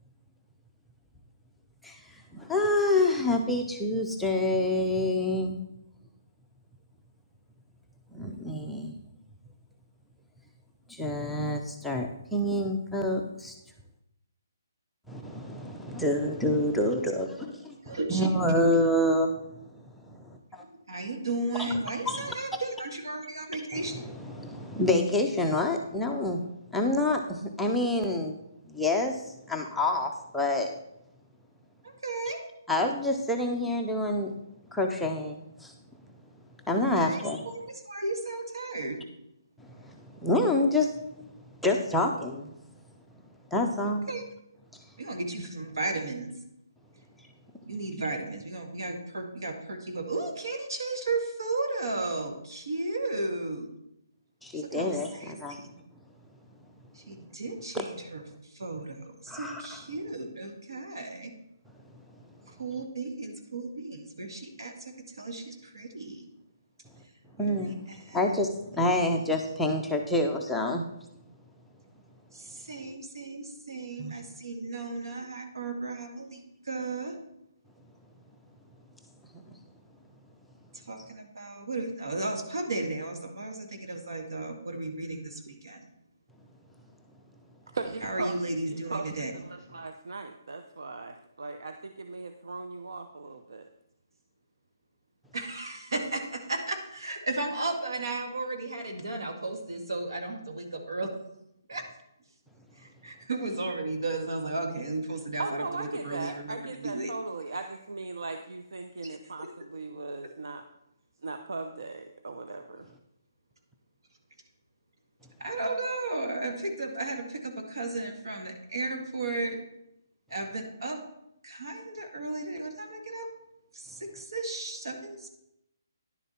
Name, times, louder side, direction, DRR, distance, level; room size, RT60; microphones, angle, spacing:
voice 1, 1.8-5.5 8.1-8.9 10.9-13.6 15.1-19.3 19.6-20.6 21.6-21.7 22.1-22.3 23.7-26.4 26.7-28.4 28.7-30.7 32.7-34.3 34.7-35.7 36.7-37.4 39.6-40.9 41.2-42.5 43.5-44.1 44.7-44.9 54.4-55.6 57.7-57.8 59.3-59.8 67.4-67.8 68.1-70.8 74.0-74.1 79.3-79.4, left 1 dB, ahead, 0 dB, 0.4 m, -28 dB
voice 2, 17.8-18.3 20.9-24.1 31.8-32.4 37.0-37.2 37.7-39.0 43.8-44.2 45.0-46.3 47.6-53.7 54.5-55.7 56.9-61.3 62.5-66.2 67.4-68.2 72.3-77.1 80.9-85.9 88.0-89.3 95.3-101.1 101.7-101.8 102.8-107.1 109.0-109.2 115.4-119.6 120.3-121.0 121.4-123.3 123.7-125.3, right 2 dB, 90° right, 4 dB, 1.9 m, -34 dB
voice 3, 87.7-88.4 88.7-93.7 105.4-110.6 111.2-112.9, right 3 dB, 70° right, 6 dB, 0.7 m, -38 dB
10.5 x 7.1 x 4.2 m, 0.82 s
hypercardioid pair, 180°, 2 cm